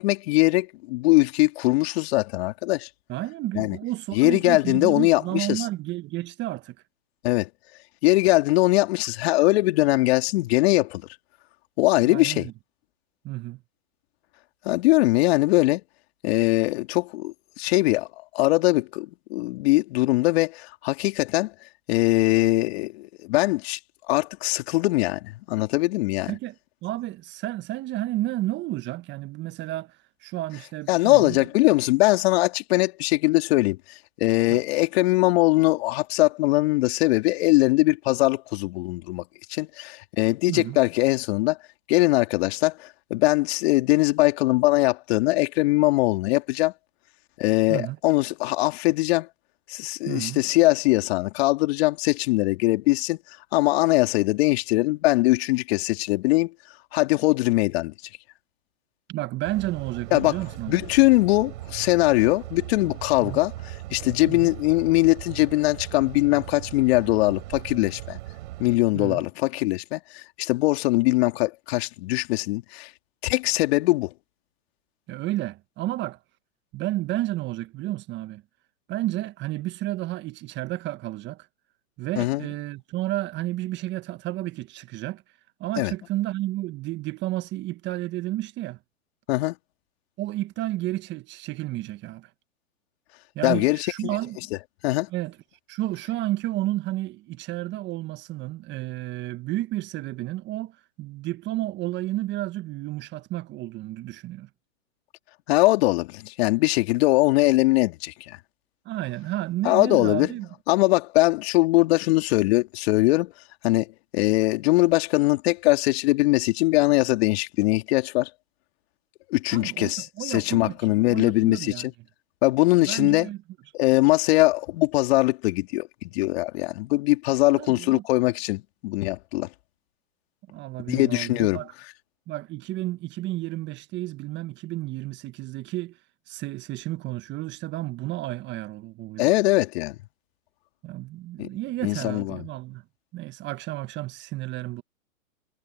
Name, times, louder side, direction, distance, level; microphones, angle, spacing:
voice 1, 0.0-2.9 3.5-3.8 4.1-5.7 7.2-7.5 8.0-11.0 11.8-12.5 14.6-15.8 16.2-18.1 18.3-21.5 21.9-23.8 24.1-26.3 30.9-39.2 39.5-41.6 41.9-46.7 47.4-49.3 49.7-53.2 53.5-56.5 56.9-57.9 60.1-60.4 60.7-68.2 68.6-72.9 73.2-74.1 82.2-82.5 85.8-85.9 89.3-89.5 93.4-93.9 94.8-95.1 105.5-108.4 109.6-110.3 110.7-113.3 113.6-113.9 114.1-118.3 119.3-121.9 122.4-123.3 123.7-129.5 130.9-131.6 139.2-140.0 141.4-141.5 141.8-142.4, left 20 dB, 45° left, 2.8 m, -21 dB
voice 2, 3.1-6.7 12.0-12.5 13.2-13.6 26.3-31.5 34.5-34.6 40.5-40.8 47.7-48.0 50.0-50.4 59.1-60.8 63.2-63.4 64.3-64.5 68.9-69.2 75.1-76.2 76.7-78.4 78.9-81.5 82.0-85.2 85.6-88.8 90.2-92.3 93.3-94.5 95.1-95.4 95.7-104.5 108.8-110.5 119.5-120.7 121.1-121.9 122.8-123.4 127.6-128.0 130.5-131.7 132.3-136.0 136.3-139.3 140.8-142.8 143.1-144.8, right 16 dB, 25° right, 1.5 m, -31 dB
sound 1, 59.4-68.8, right 16 dB, 50° right, 3.9 m, -39 dB
hypercardioid pair, 130°, 43 cm